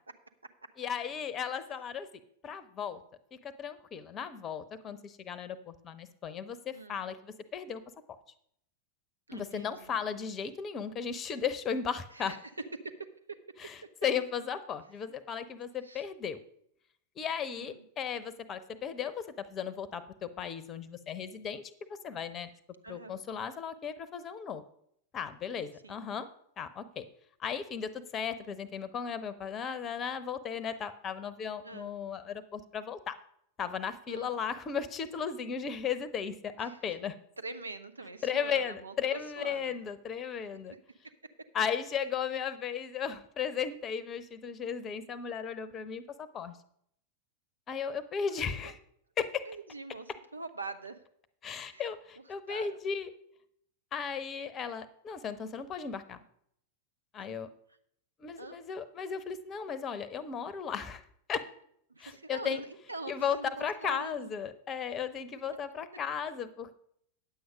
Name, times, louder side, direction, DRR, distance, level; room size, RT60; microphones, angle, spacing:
voice 1, 0.8-2.1 2.4-3.0 3.4-7.8 9.3-12.3 13.6-16.4 17.2-21.6 21.9-22.5 22.9-24.6 25.1-26.3 26.6-27.0 27.4-33.1 33.6-37.2 38.2-40.7 41.5-46.6 47.7-48.8 49.2-49.4 51.4-53.1 53.9-56.2 57.1-57.5 58.2-61.0 61.3-61.4 62.0-62.6 63.1-66.7, left 7 dB, 25° left, 15 dB, 0.8 m, -35 dB
voice 2, 6.7-7.0 9.3-9.9 12.1-12.4 12.8-13.4 15.8-16.0 17.5-17.8 22.8-23.2 25.8-26.0 31.6-31.9 34.1-34.4 36.6-37.0 37.4-39.7 40.7-40.8 48.3-48.8 49.5-51.0 51.7-51.8 52.5-52.8 58.4-58.6 61.9-64.3, right 3 dB, 80° right, 8 dB, 0.7 m, -44 dB
9.3 x 7.9 x 5.1 m, 0.69 s
figure-of-eight pair, 90°, 0 cm